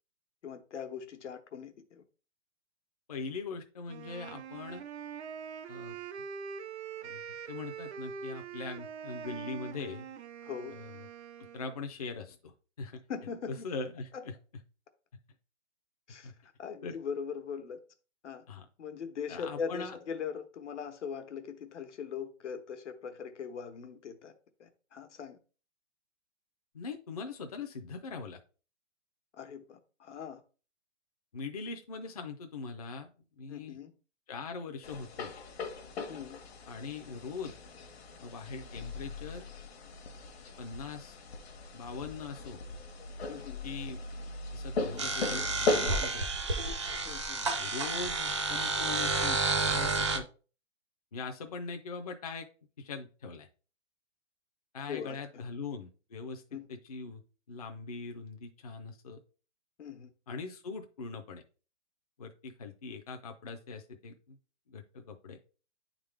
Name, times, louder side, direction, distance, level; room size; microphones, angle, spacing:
voice 1, 0.4-2.0 10.4-10.8 13.1-13.7 14.1-14.2 16.1-16.3 16.6-17.8 18.2-18.4 18.8-24.3 24.6-25.4 29.3-30.4 33.5-33.9 36.1-36.4 43.3-43.6 47.1-47.5 54.9-55.4 56.5-56.7 59.8-60.1, left 6 dB, 85° left, 1.2 m, -40 dB
voice 2, 3.1-4.8 5.7-6.0 7.0-7.2 7.5-10.1 10.7-11.1 11.4-13.0 13.5-14.3 16.2-16.3 16.8-17.0 18.5-18.7 19.3-19.9 26.7-28.4 31.3-33.8 34.3-35.3 36.7-37.5 38.2-39.5 40.6-41.2 41.7-42.6 43.6-44.0 44.5-46.3 47.6-50.3 51.1-52.5 52.8-53.5 54.7-56.4 56.7-57.2 57.5-59.2 60.3-61.4 62.2-64.4 64.7-65.4, left 4 dB, 35° left, 0.5 m, -41 dB
Wind instrument woodwind instrument, 3.9-11.8, right 7 dB, 65° right, 0.7 m, -43 dB
sound 1, 34.8-46.0, left 3 dB, 60° left, 1.0 m, -38 dB
sound 2, 45.0-50.2, right 3 dB, 25° right, 0.5 m, -30 dB
9.3 x 3.7 x 3.2 m
hypercardioid pair, 175°, 35 cm